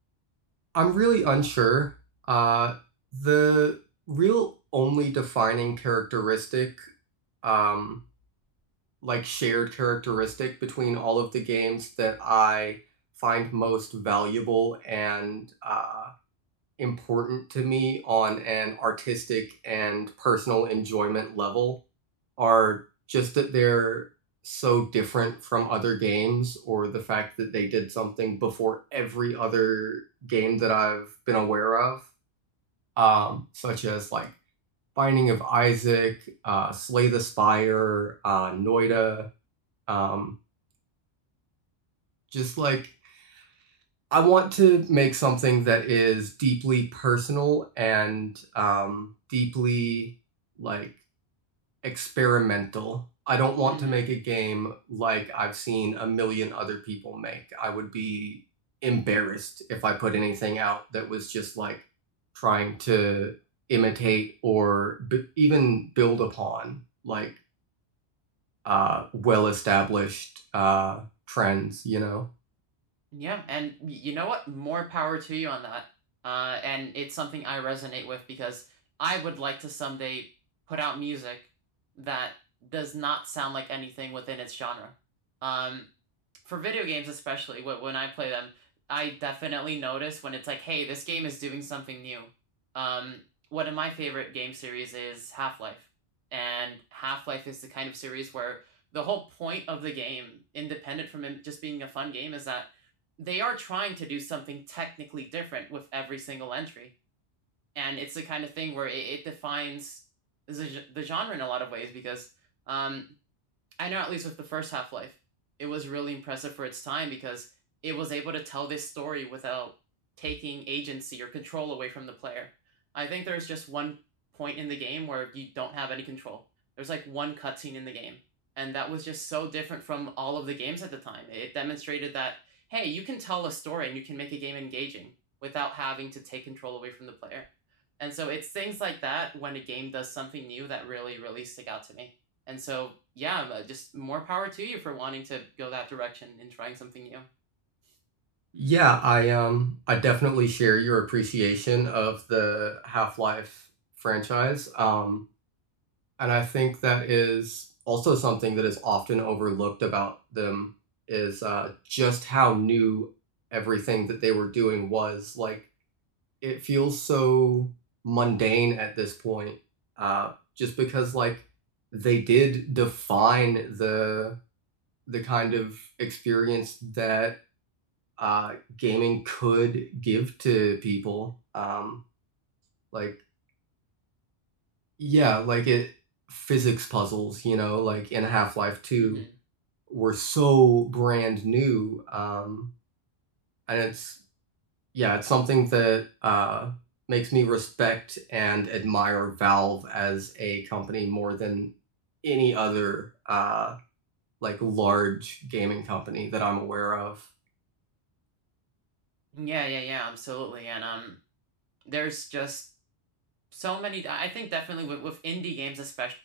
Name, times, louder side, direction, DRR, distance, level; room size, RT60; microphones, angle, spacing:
voice 1, 0.7-1.9 2.3-2.7 3.1-3.8 4.1-6.9 7.4-8.0 9.0-12.8 13.2-16.1 16.8-21.8 22.4-22.8 23.1-24.1 24.4-32.0 33.0-34.3 35.0-36.1 36.4-39.3 39.9-40.3 42.3-42.8 44.1-50.1 50.6-50.9 51.8-58.4 58.8-61.8 62.4-63.3 63.7-66.8 67.0-67.3 68.6-70.2 70.5-72.3 148.5-153.5 154.0-155.2 156.2-160.7 161.1-163.1 163.5-165.6 166.4-167.7 168.0-169.6 170.0-170.3 170.6-171.3 171.9-174.4 175.1-175.7 176.0-177.3 178.2-182.0 182.9-183.1 185.0-185.9 186.3-189.2 189.9-192.7 193.7-194.1 194.9-196.7 197.1-201.7 202.2-203.8 204.4-207.1, right 6 dB, 70° right, 5 dB, 0.3 m, -25 dB
voice 2, 53.6-54.0 73.1-75.8 76.2-78.6 79.0-80.2 80.7-81.4 82.0-82.3 82.6-84.9 85.4-85.9 86.5-88.5 88.9-92.3 92.7-93.2 93.5-95.8 96.3-98.6 98.9-102.6 103.2-106.9 107.8-110.0 110.5-112.3 112.7-113.0 113.8-115.1 115.6-117.4 117.8-119.7 120.2-122.5 122.9-124.0 124.3-126.4 126.8-128.2 128.6-132.3 132.7-135.1 135.4-137.4 138.0-142.1 142.5-147.3 189.0-189.3 209.3-211.2 211.9-212.6 213.5-216.1, right 6 dB, 85° right, 5 dB, 0.9 m, -34 dB
2.5 x 2.2 x 2.4 m, 0.27 s
omnidirectional pair, 1.1 m